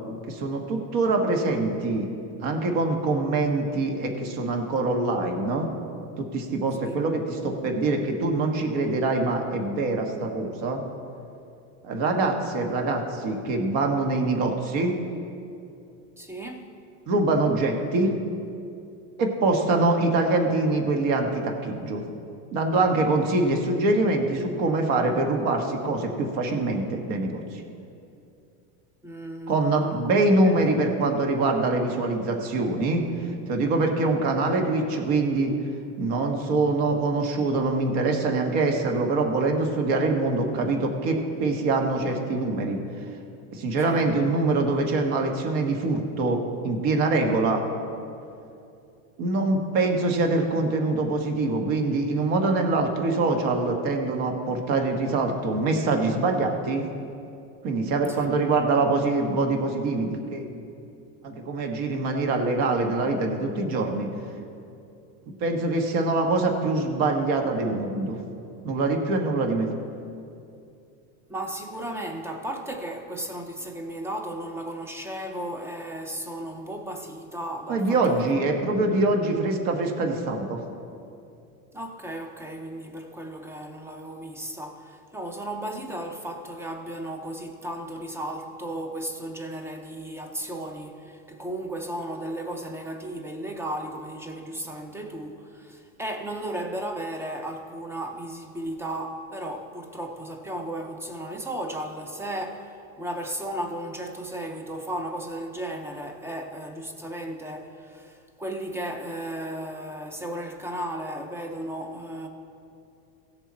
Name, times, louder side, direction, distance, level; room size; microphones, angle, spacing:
voice 1, 0.3-2.1 2.4-5.7 6.2-10.8 11.8-14.9 17.1-18.1 19.2-22.0 22.5-27.6 29.5-35.5 36.0-42.8 43.5-47.6 49.2-56.8 57.6-60.5 61.2-64.1 65.3-68.2 68.6-69.7 77.7-80.6, right 2 dB, 65° right, 1.5 m, -24 dB
voice 2, 16.2-16.7 24.4-24.5 29.0-30.0 30.4-30.7 43.9-44.1 58.2-58.3 71.3-78.4 81.7-112.3, right 1 dB, 5° right, 0.3 m, -35 dB
16.0 x 6.9 x 4.3 m
cardioid pair, 150°, 41 cm